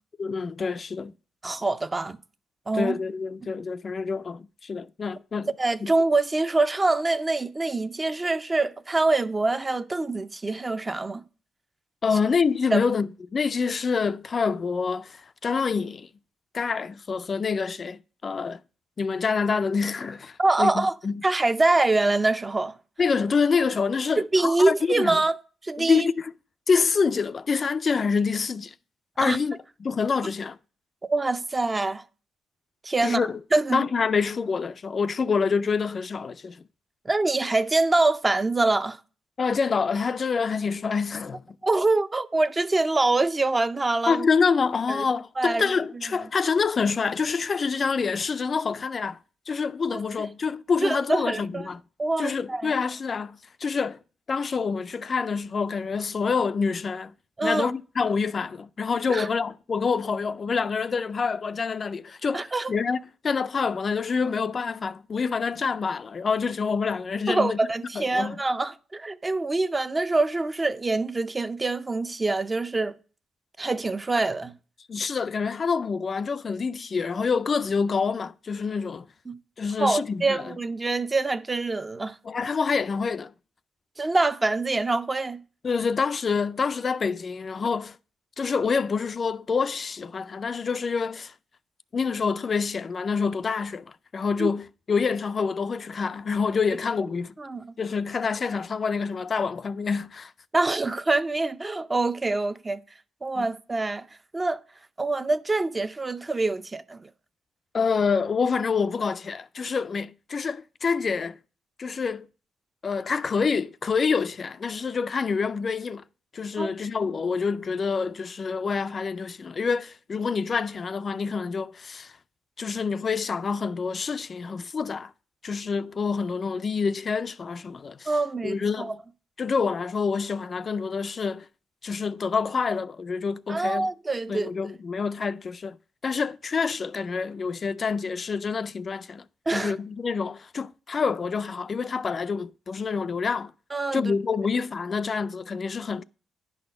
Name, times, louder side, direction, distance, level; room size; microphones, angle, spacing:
voice 1, 0.2-1.1 2.7-5.5 5.8-5.9 12.0-16.1 16.5-18.6 19.0-21.2 23.0-25.2 25.8-26.3 26.7-28.7 29.2-30.6 33.0-33.4 33.7-36.6 39.4-41.4 44.1-49.2 49.5-51.8 52.2-54.0 54.3-57.1 57.4-67.6 67.9-68.4 74.9-79.1 79.6-80.4 82.2-83.3 85.6-88.0 88.4-91.3 91.9-97.3 97.8-100.3 103.4-103.5 107.7-111.4 111.8-112.3 112.8-116.0 116.3-122.1 122.6-125.1 125.4-128.1 128.4-129.0 129.4-131.5 131.8-133.9 134.3-135.8 136.0-139.2 139.5-143.5 143.9-146.0, left 5 dB, 40° left, 0.4 m, -27 dB
voice 2, 1.4-2.2 2.7-3.0 5.6-11.2 12.7-12.8 20.4-21.0 21.2-22.7 24.2-25.3 25.6-26.1 29.2-29.4 31.1-32.0 32.8-33.2 33.5-33.8 37.1-39.0 41.6-44.3 44.9-45.0 45.4-45.6 49.9-50.0 50.8-51.7 52.0-52.7 57.4-57.7 59.1-59.3 62.3-62.7 67.3-72.9 73.6-74.5 79.3-79.4 79.8-82.2 84.0-85.4 94.4-94.5 97.4-97.7 100.5-102.8 103.2-104.1 104.3-104.6 105.0-107.1 116.6-116.7 128.1-128.9 133.5-134.5 139.5-139.7 143.7-144.1, right 2 dB, 25° right, 0.5 m, -25 dB
10.5 x 4.2 x 6.6 m
cardioid pair, 100°, 0 cm